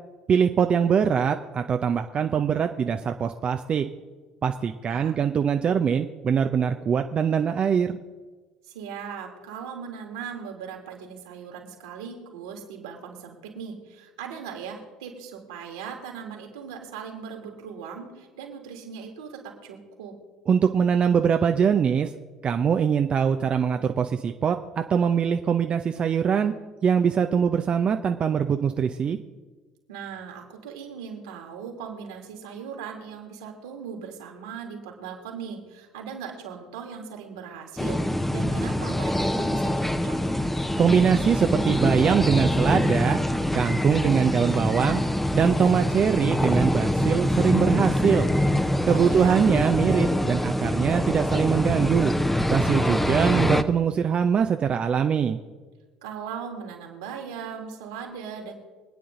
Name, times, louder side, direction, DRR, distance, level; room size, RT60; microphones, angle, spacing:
voice 1, 0.3-3.8 4.4-8.0 20.5-22.1 22.4-26.5 26.8-29.2 40.8-43.2 43.5-45.0 45.3-48.3 48.8-52.1 52.5-55.4, right 7 dB, 40° right, 6 dB, 0.8 m, -22 dB
voice 2, 8.6-20.1 29.9-40.2 48.9-49.5 56.0-58.5, right 7 dB, 80° right, 1 dB, 3.1 m, -39 dB
sound 1, 37.8-53.6, left 1 dB, 10° left, 1.0 m, -24 dB
24.5 x 9.4 x 3.9 m, 1.3 s
hypercardioid pair, 65°, 3 cm